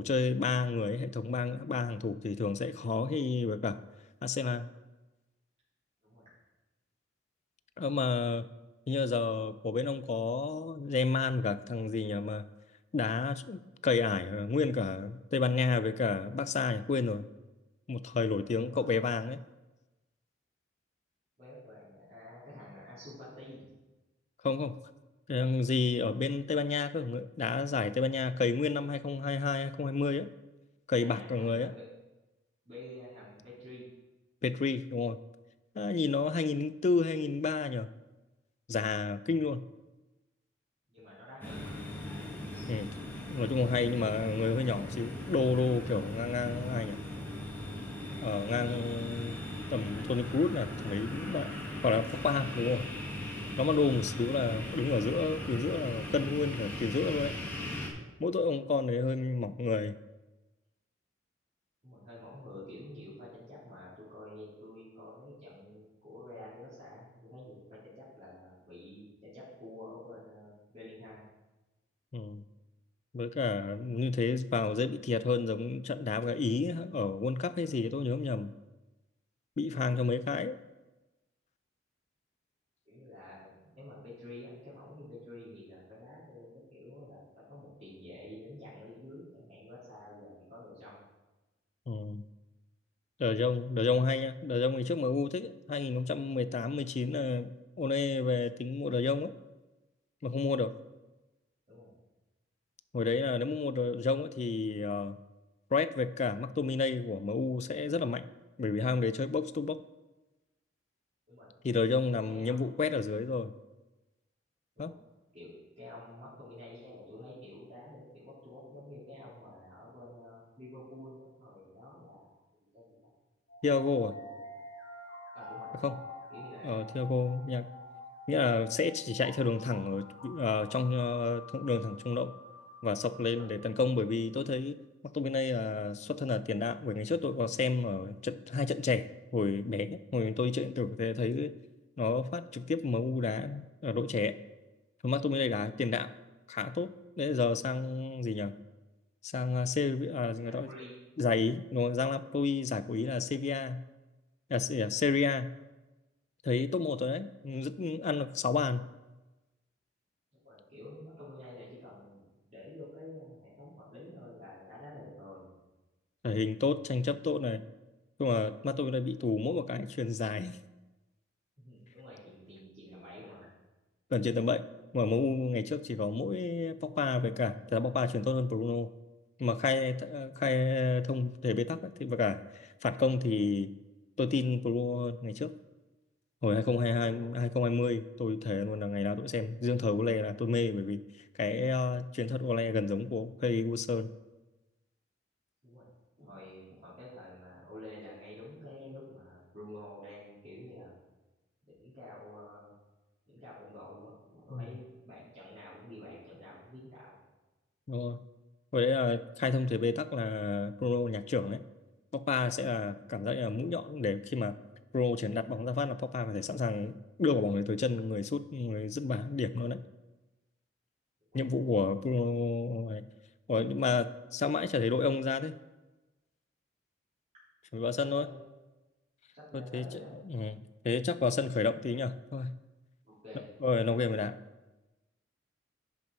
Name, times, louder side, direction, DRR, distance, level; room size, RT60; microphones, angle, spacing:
voice 1, 0.0-3.8 4.2-4.7 7.8-8.5 8.9-12.4 12.9-17.2 17.9-19.4 24.4-24.8 25.3-30.3 30.9-31.7 34.4-35.2 35.8-37.9 38.7-39.7 42.7-42.9 43.3-47.0 48.2-49.4 49.7-51.6 51.8-52.9 53.6-57.4 58.2-59.9 72.1-72.4 73.1-78.5 79.6-80.6 91.9-92.2 93.2-99.3 100.2-100.8 102.9-105.2 105.7-108.2 108.6-109.8 111.6-113.5 114.8-114.9 123.6-124.2 125.8-126.0 126.6-127.7 128.3-132.3 132.8-134.8 135.1-139.1 139.3-141.5 142.0-144.3 145.0-146.1 146.5-146.9 147.2-148.6 149.2-150.7 151.2-153.8 154.5-155.5 156.4-158.9 166.2-167.6 168.2-170.6 174.1-174.6 174.9-178.9 179.4-182.4 182.8-183.7 184.2-185.5 186.4-191.0 191.4-194.1 204.5-204.7 207.9-208.2 208.7-211.6 212.1-214.6 214.9-219.8 221.3-223.1 223.5-225.5 227.7-228.3 229.5-232.6 233.6-234.4, left 4 dB, 40° left, 14 dB, 0.3 m, -31 dB
voice 2, 18.4-19.1 21.4-23.7 31.0-31.8 32.6-33.9 40.9-41.7 58.3-58.6 61.8-71.2 79.6-80.0 82.8-91.0 101.7-101.9 111.3-111.5 112.3-112.5 114.7-115.0 115.3-123.1 124.0-124.4 125.3-125.9 126.3-126.8 133.4-133.6 150.4-151.0 154.8-155.0 160.3-162.2 162.5-165.5 171.6-173.5 187.0-187.2 195.6-195.9 196.2-200.9 201.7-202.8 203.3-207.2 221.3-221.6 227.7-228.4 229.3-230.2 233.0-233.6, left 1 dB, 40° right, -9 dB, 3.4 m, -49 dB
mysterious nature sound by trinity in the trees, 41.4-57.9, left 1 dB, 10° left, 1.4 m, -39 dB
sound 1, 123.5-134.4, left 2 dB, 70° left, 3.0 m, -47 dB
9.5 x 5.9 x 5.3 m, 1.1 s
head